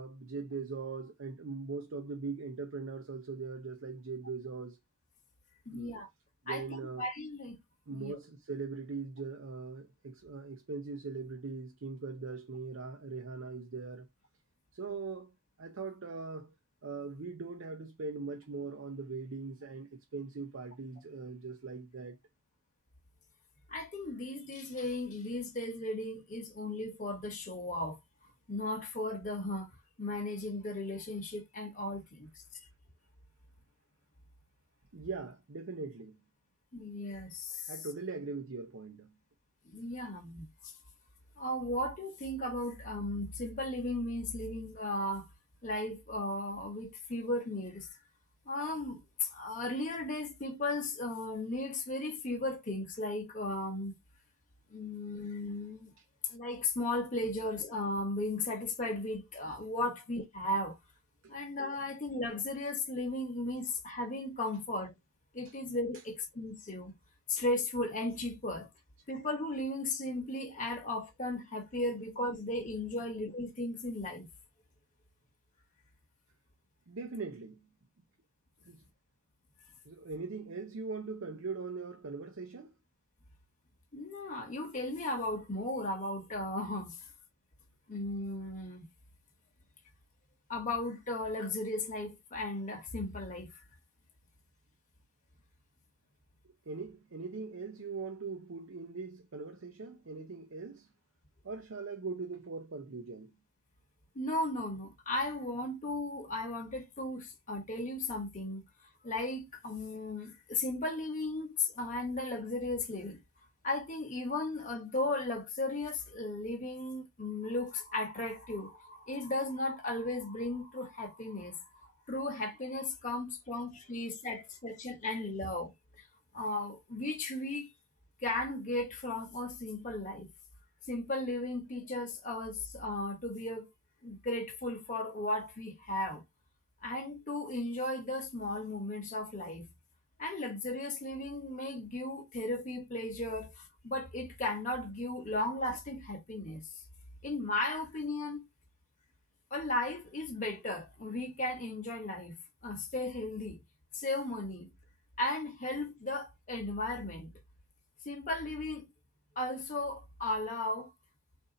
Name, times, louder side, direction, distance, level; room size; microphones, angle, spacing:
voice 1, 0.0-4.8 5.7-6.0 6.4-7.1 7.9-14.1 14.7-15.3 15.6-16.5 16.8-22.2 34.9-36.2 37.7-39.2 56.0-56.1 59.8-60.0 61.2-61.3 61.7-61.9 65.4-65.6 65.9-66.1 73.0-73.1 76.9-77.7 78.7-78.8 79.8-82.7 96.7-100.9 101.4-103.4, right 4 dB, 70° right, 0.6 m, -41 dB
voice 2, 5.7-6.1 6.5-7.6 7.9-8.2 23.7-28.0 28.5-29.7 30.0-32.3 36.7-37.7 39.6-40.7 41.4-45.3 45.6-47.9 48.5-53.9 54.7-55.9 56.2-60.8 61.3-64.9 65.3-66.9 67.3-68.7 69.1-74.3 83.9-87.0 87.9-88.9 90.5-93.5 104.1-108.6 109.0-113.2 113.6-125.7 126.3-127.7 128.2-130.3 130.9-133.7 134.0-136.2 136.8-139.7 140.2-146.6 147.2-148.4 149.5-152.4 152.6-153.6 153.9-154.7 155.2-157.3 158.0-158.8 159.4-160.9, left 2 dB, 40° left, 1.1 m, -36 dB
3.9 x 2.7 x 3.8 m
head